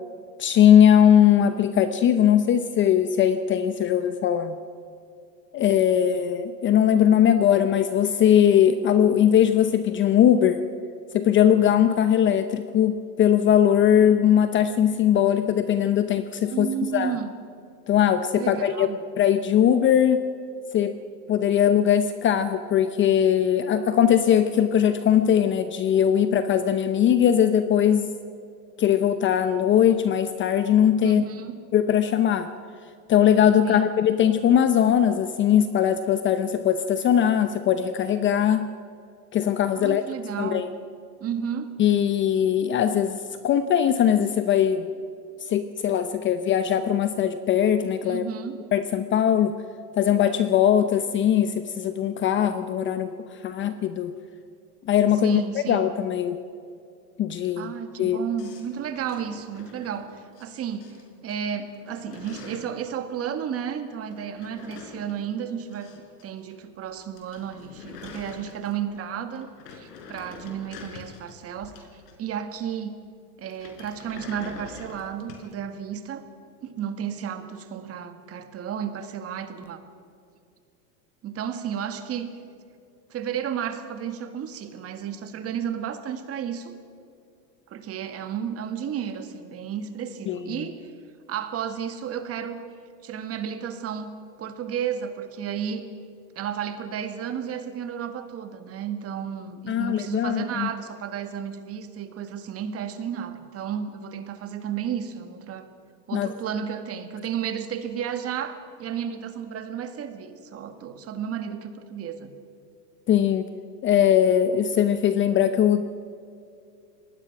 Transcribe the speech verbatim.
tinha um aplicativo, não sei se, se aí tem, você já ouviu falar. É, eu não lembro o nome agora, mas você, em vez de você pedir um Uber, você podia alugar um carro elétrico pelo valor, uma taxa assim, simbólica, dependendo do tempo que você fosse usar. Então, ah, o que você pagaria para ir de Uber, você poderia alugar esse carro, porque acontecia aquilo que eu já te contei, né? De eu ir para casa da minha amiga e às vezes depois querer voltar à noite, mais tarde, não ter Uber para chamar. Então, o legal do carro é que ele tem tipo umas zonas, assim, espalhadas pela cidade, onde você pode estacionar, você pode recarregar, porque são carros Ai, elétricos também. Uhum. E às vezes compensa, né? Às vezes você vai, sei, sei lá, você quer viajar para uma cidade perto, né? Que lá é uhum. perto de São Paulo, fazer um bate-volta, assim, você precisa de um carro, de um horário rápido. Aí era uma sim, coisa muito sim. legal também. De, ah, que de... bom. Muito legal isso, muito legal. Assim, é, assim a gente, esse, é, esse é o plano, né? Então a ideia não é para esse ano ainda, a gente vai entender que o próximo ano a gente, a gente quer dar uma entrada para diminuir também as parcelas. E aqui é, praticamente nada é parcelado, tudo é à vista. Não tem esse hábito de comprar cartão e parcelar e tudo mais. Então, assim, eu acho que fevereiro, março talvez a gente já consiga, mas a gente está se organizando bastante para isso, porque é um, é um dinheiro, assim, bem expressivo. Sim. E após isso eu quero tirar minha habilitação portuguesa, porque aí ela vale por dez anos e essa tem na Europa toda, né? Então, ah, não preciso legal. fazer nada, só pagar exame de vista e coisas assim, nem teste, nem nada. Então, eu vou tentar fazer também isso, é outra, outro Nossa. plano que eu tenho. Que eu tenho medo de ter que viajar e a minha habilitação no Brasil não vai servir, só do, só do meu marido, que é portuguesa. Sim, é, isso você me fez lembrar que eu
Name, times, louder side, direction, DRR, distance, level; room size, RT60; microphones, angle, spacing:
voice 1, 0.4-4.6 5.5-10.6 11.1-17.1 17.9-18.9 19.2-20.2 20.7-20.9 21.3-28.1 28.8-31.2 31.7-32.5 33.1-38.7 39.3-40.0 40.4-40.7 41.8-44.9 45.4-48.2 48.7-49.5 50.0-54.1 54.8-56.4 57.2-57.7 58.0-58.2 90.3-90.4 99.7-100.7 106.1-106.3 113.1-113.5 113.8-115.8, left 9 dB, 25° left, 10 dB, 0.7 m, -20 dB
voice 2, 16.5-17.3 18.4-19.0 31.0-31.6 33.7-33.9 39.8-40.6 41.2-41.7 48.0-48.6 55.2-55.9 57.6-61.0 61.2-73.0 73.4-76.3 76.6-79.8 81.2-82.3 83.1-86.7 87.7-90.8 91.3-92.6 93.0-94.1 94.4-95.9 96.4-105.7 106.1-112.3, right 8 dB, 30° right, 9 dB, 1.9 m, -32 dB
sound 1, 58.4-60.5 60.8-61.3 61.6-62.8 64.1-66.3 66.5-66.6 66.9-67.0 67.2-68.9 69.3-72.4 73.5-75.5, left 5 dB, 80° left, 4.9 m, -45 dB
24.5 x 19.5 x 6.0 m, 2.4 s
supercardioid pair, 135°, 48 cm